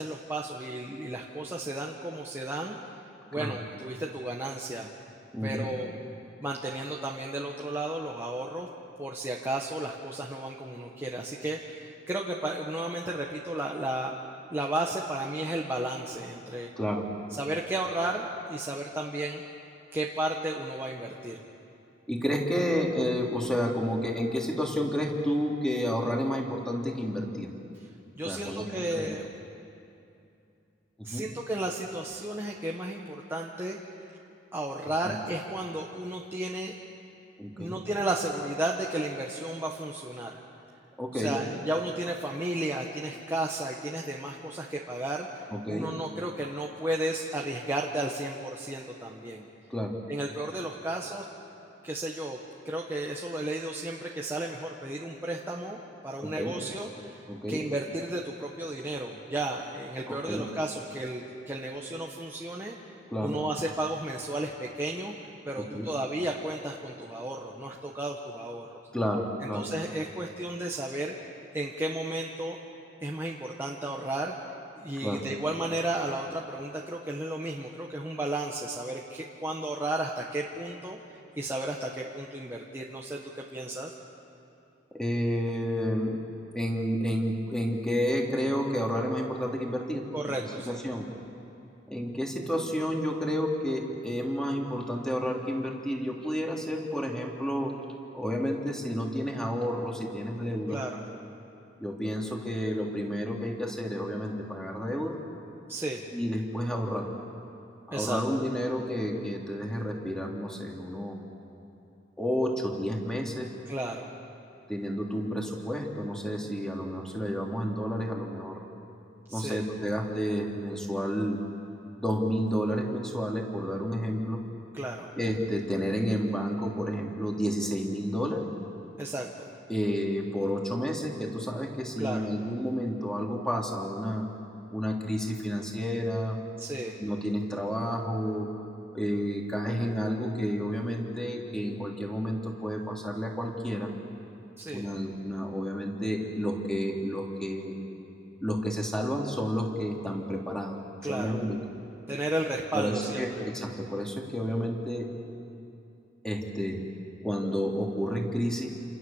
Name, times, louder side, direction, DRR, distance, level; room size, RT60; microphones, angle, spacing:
voice 1, 0.0-2.8 3.3-4.9 5.4-5.9 6.4-8.7 9.0-14.2 14.5-16.7 17.4-19.4 19.9-21.4 28.2-29.3 31.0-34.1 34.5-36.7 37.6-40.4 41.1-49.5 50.1-51.2 51.8-52.4 52.6-55.8 56.0-62.7 63.2-65.1 65.4-68.8 69.4-71.1 71.5-72.6 73.0-74.3 74.8-83.9 90.1-90.8 100.7-101.0 105.7-106.0 107.9-108.2 113.7-114.1 119.3-119.6 124.7-125.1 129.0-129.3 132.0-132.3 136.6-137.0 144.6-144.9 151.0-151.4 152.1-153.4, right 1 dB, 15° right, -2 dB, 1.4 m, -33 dB
voice 2, 5.3-5.7 16.8-17.0 22.1-27.5 28.2-29.1 31.0-31.3 35.0-35.1 37.4-37.8 41.0-41.4 45.5-45.9 49.7-49.9 56.2-56.5 57.3-57.6 60.1-60.5 63.1-63.3 65.5-65.9 68.9-69.7 75.0-75.2 84.9-86.2 86.5-90.0 90.4-91.0 91.9-97.8 98.1-100.8 101.8-105.2 106.1-107.1 107.9-111.2 112.2-113.5 114.7-118.6 119.3-121.4 122.0-124.4 125.1-128.5 129.7-134.2 134.7-136.4 137.0-138.6 138.9-143.9 144.7-147.8 148.4-150.8 151.1-151.6 152.7-155.1 156.2-156.8 157.2-158.7, equal, 5° left, -1 dB, 3.2 m, -30 dB
28.5 x 28.0 x 7.3 m, 2.7 s
head